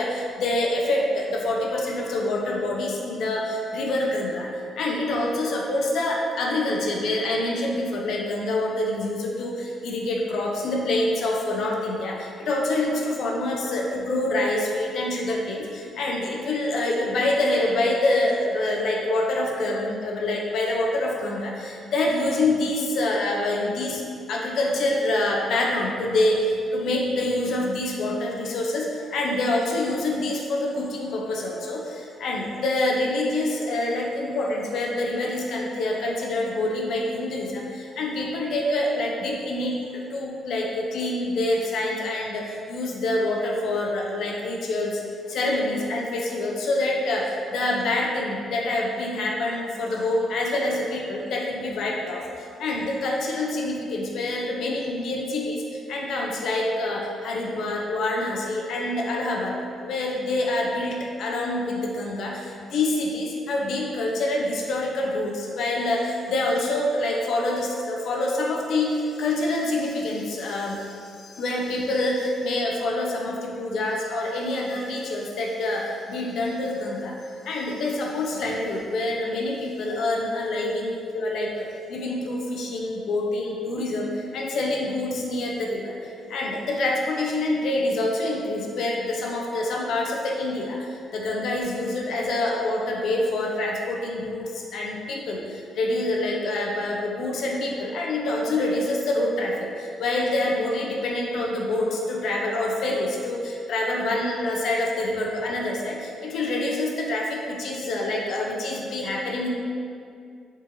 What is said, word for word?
they affect the forty percent of the water bodies in the river Ganga. And it also supports the agriculture, where I mentioned before, like Ganga water is used to irrigate crops in the plains of North India. It also helps to farmers uh, to grow rice, wheat, and sugar canes. And it will uh, by the by the uh, like water of Ganga, uh, like by the water of Ganga, they are using these uh, these agriculture uh, background to they to make the use of these water resources, and they also using these for the cooking purpose also. And the religious uh, like importance, where the river is con- uh, considered holy by Hinduism, and people take a like dip in it to like clean their shrines and use the water for uh, like rituals, ceremonies, and festivals, so that uh, the bad thing that have been happened for the home as well as the people, that will be wiped off. And the cultural significance, where many Indian cities and towns like uh, Haridwar, Varanasi, and Allahabad, where they are built along with the Ganga. These cities have deep cultural and historical roots, while uh, they also like follow this follow some of the cultural significance. Um, when people may follow some of the pujas or any other rituals that uh, been done to Ganga, and they support livelihood, where many people earn a living, uh, like living through fishing, boating, tourism, and selling goods near the river. And the transportation and trade is also increased, where the some of the some parts of the India, the Ganga is used as a waterway for transporting goods and people, reduce like uh, uh, goods and people, and it also reduces the road traffic. While they are only dependent on the boats to travel or ferries to travel one uh, side of the river to another side, it will reduces the traffic which is uh, like uh, which is be happening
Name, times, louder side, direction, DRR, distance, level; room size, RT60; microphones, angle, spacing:
voice 1, 0.0-24.0 24.3-45.0 45.3-59.5 59.8-77.2 77.4-109.5, left 2 dB, 70° left, -1 dB, 0.4 m, -26 dB
3.5 x 2.6 x 2.9 m, 2.3 s
cardioid pair, 90°, 0 cm